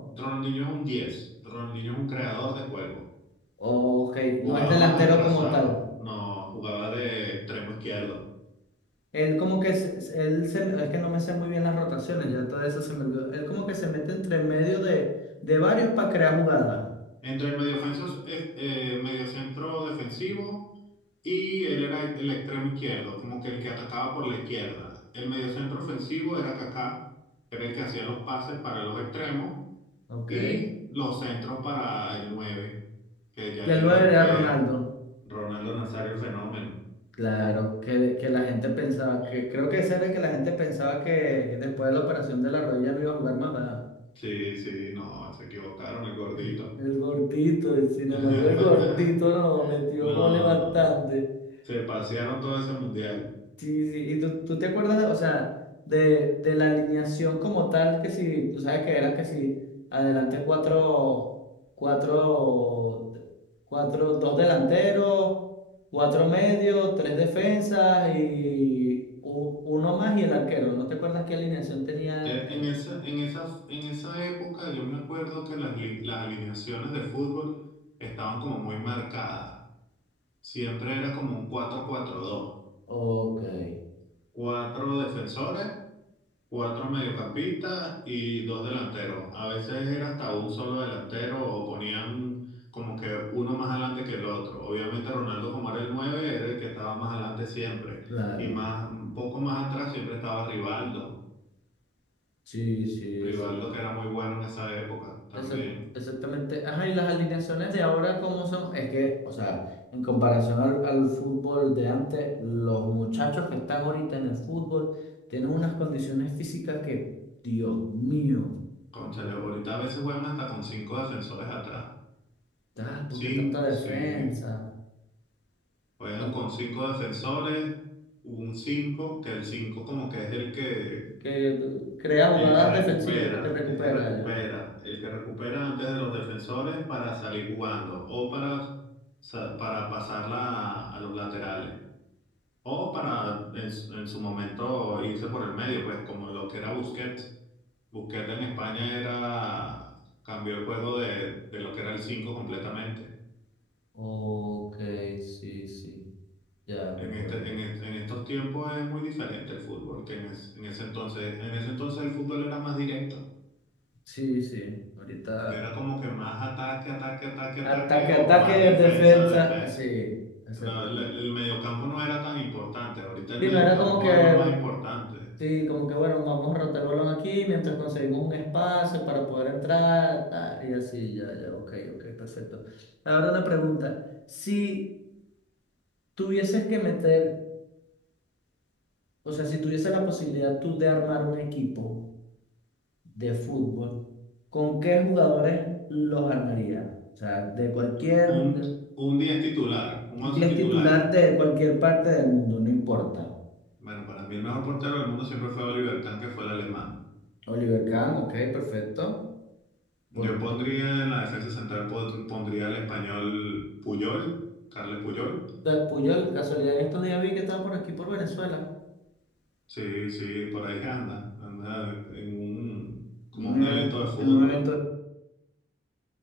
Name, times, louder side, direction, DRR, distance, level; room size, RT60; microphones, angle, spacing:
voice 1, 0.1-3.0 4.4-5.7 6.0-8.2 17.2-20.6 21.2-27.0 27.5-29.6 30.3-32.8 33.4-34.5 35.2-36.7 39.2-39.4 44.1-46.7 48.1-49.1 49.6-49.7 50.0-50.8 51.6-53.3 72.2-77.5 78.0-79.6 80.4-82.5 84.3-85.8 86.5-92.4 92.7-101.1 103.2-105.9 118.9-121.9 123.1-124.3 126.0-127.7 128.2-131.0 132.3-138.7 139.2-141.7 142.6-147.2 147.9-149.9 150.2-153.1 157.0-163.2 165.5-169.8 170.6-175.3 198.3-198.7 199.0-200.9 203.8-207.0 210.1-214.3 214.7-215.4 219.7-223.0 223.3-224.6, equal, 30° left, -4 dB, 1.1 m, -32 dB
voice 2, 3.6-5.8 9.1-15.1 15.4-16.9 30.1-30.6 33.7-34.8 37.2-43.8 46.4-46.5 46.8-51.3 53.6-55.5 55.9-59.6 59.9-61.3 61.8-63.2 63.7-65.3 65.9-72.6 82.9-83.7 98.1-98.5 102.5-103.5 105.3-105.6 105.9-109.6 109.9-114.9 115.3-117.1 117.4-118.5 122.8-124.7 126.2-126.3 131.2-134.3 154.0-156.0 156.7-157.4 164.1-165.6 167.6-170.1 170.5-171.0 173.4-174.5 175.4-182.6 183.1-183.9 184.3-184.8 186.2-187.3 189.3-192.0 193.2-194.0 194.5-196.8 197.2-198.6 200.2-203.3 207.5-209.2 210.2-210.6 215.6-218.7 223.3-223.9 224.2-224.8, left 1 dB, 60° left, 3 dB, 0.7 m, -25 dB
3.7 x 2.9 x 3.2 m, 0.85 s
head